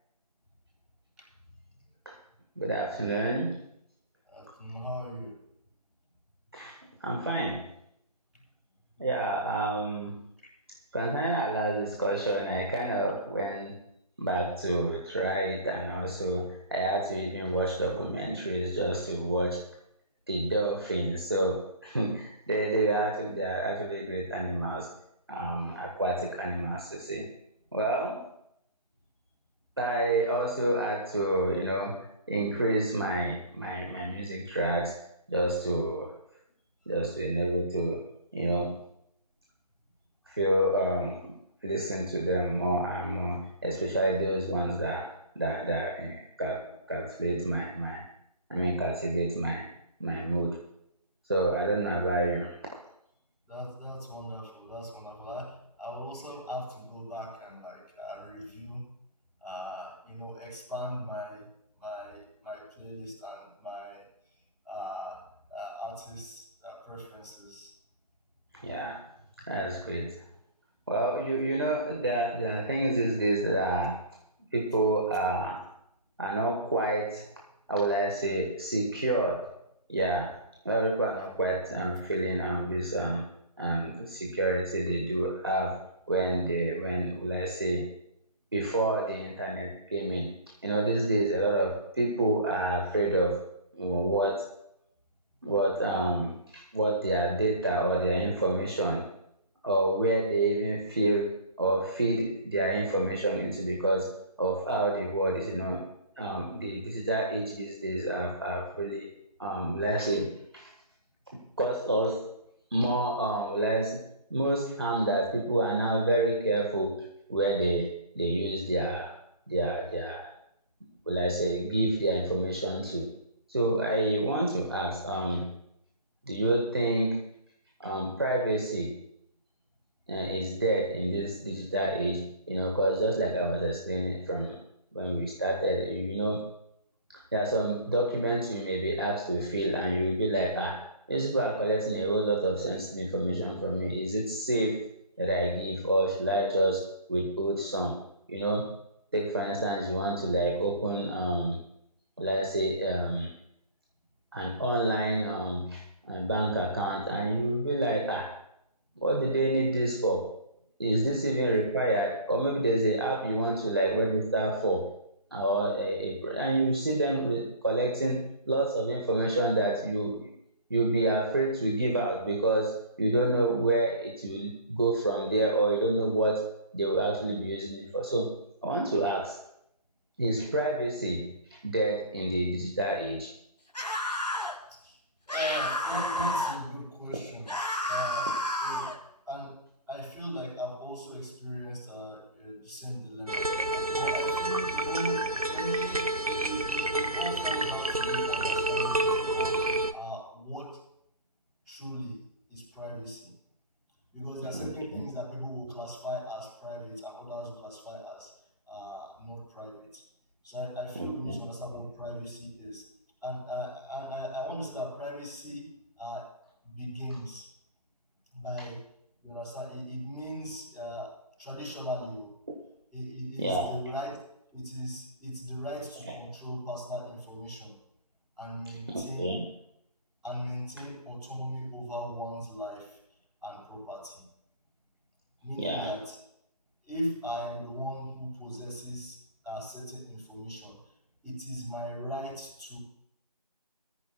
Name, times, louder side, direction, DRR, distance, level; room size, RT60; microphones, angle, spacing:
voice 1, 2.6-3.6 6.5-6.7 7.0-7.7 9.0-10.2 10.9-13.8 14.2-19.6 20.3-24.9 25.3-27.3 27.7-28.3 29.8-32.0 32.3-35.0 35.3-36.1 36.9-38.0 38.3-38.8 40.3-41.4 41.6-45.1 45.3-48.0 48.5-49.7 50.0-50.6 51.3-52.5 68.6-69.0 69.5-70.2 70.9-74.0 74.5-75.6 76.2-77.3 77.7-79.5 79.9-80.4 80.6-83.3 83.6-85.8 86.1-87.9 88.5-90.3 90.6-93.4 93.7-94.4 95.4-99.1 99.6-104.1 104.4-105.8 106.2-109.1 109.4-110.6 111.6-112.4 112.7-114.0 114.3-117.0 117.3-119.1 119.5-120.3 121.1-123.1 123.5-125.5 126.3-127.2 127.8-129.0 130.1-134.6 134.9-136.4 137.3-144.8 145.2-146.8 147.1-148.0 148.3-148.7 149.1-151.6 152.2-153.3 154.3-158.4 159.0-160.3 160.8-164.9 165.3-170.3 170.7-176.4 176.7-178.3 178.6-179.4 180.2-183.3 204.5-204.7 204.9-205.0 211.0-211.4 223.4-223.7 228.9-229.4 235.6-235.9, right 1 dB, 40° right, 0 dB, 1.6 m, -28 dB
voice 2, 4.2-5.3 53.5-58.8 59.4-61.5 61.8-64.0 64.6-65.2 65.5-67.7 161.0-161.1 184.8-185.0 185.2-187.5 187.8-188.3 188.6-188.9 189.2-189.6 189.9-200.8 201.6-203.3 204.1-208.3 208.6-210.0 210.4-212.8 213.2-215.7 216.0-216.2 216.6-217.4 218.3-218.8 219.2-222.3 222.9-224.1 224.5-227.7 228.3-229.4 230.2-233.0 233.4-234.2 235.4-236.1 236.8-239.1 239.4-240.7 241.2-242.8, equal, ahead, -19 dB, 4.7 m, -38 dB
sound 1, 183.7-184.6 185.3-186.6 187.5-189.0, left 1 dB, 80° left, 1.9 m, -30 dB
sound 2, 193.3-199.9, right 2 dB, 60° right, 0.7 m, -29 dB
22.5 x 14.5 x 2.3 m, 0.75 s
figure-of-eight pair, 175°, 20 cm